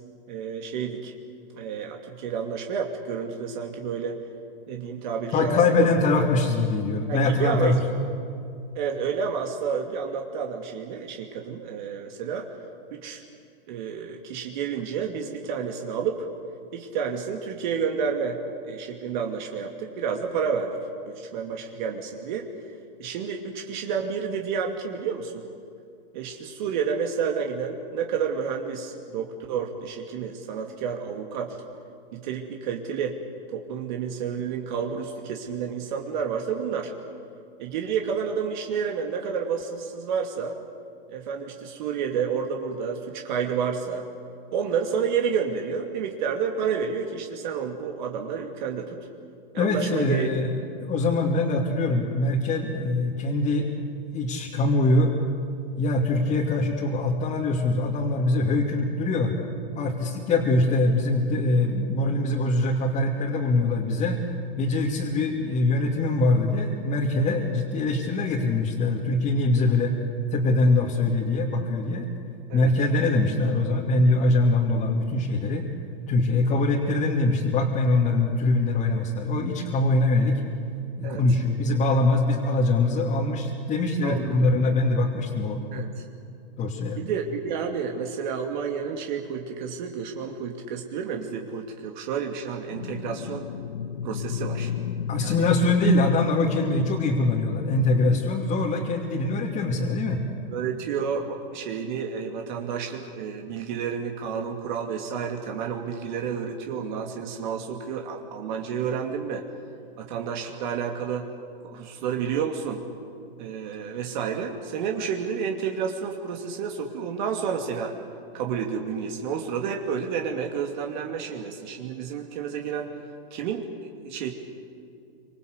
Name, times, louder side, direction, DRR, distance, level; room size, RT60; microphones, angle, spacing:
voice 1, 0.3-1.1 1.5-4.2 4.7-5.9 7.1-7.8 8.7-12.5 12.9-13.2 13.7-16.3 16.7-20.8 21.1-22.5 23.0-25.3 26.1-31.6 32.1-33.2 33.5-36.9 37.6-40.5 41.1-44.1 44.5-49.1 49.5-50.3 72.5-72.7 81.0-81.2 84.0-84.3 85.7-86.0 87.0-93.4 94.0-94.7 95.2-95.5 100.5-109.4 110.0-111.3 111.7-112.8 113.4-118.0 118.3-122.9 123.3-124.3, right 6 dB, 50° right, 2 dB, 2.7 m, -30 dB
voice 2, 5.3-7.8 49.5-50.4 50.9-53.7 54.1-55.1 55.8-59.3 59.7-64.2 64.6-69.9 70.3-72.1 72.5-75.6 76.1-80.4 81.0-85.7 86.6-87.0 95.1-100.2, left 2 dB, 25° left, -3 dB, 2.9 m, -23 dB
sound 1, 92.7-98.2, left 9 dB, 75° left, 1.4 m, -33 dB
27.5 x 26.0 x 8.2 m, 2.4 s
hypercardioid pair, 135°, 29 cm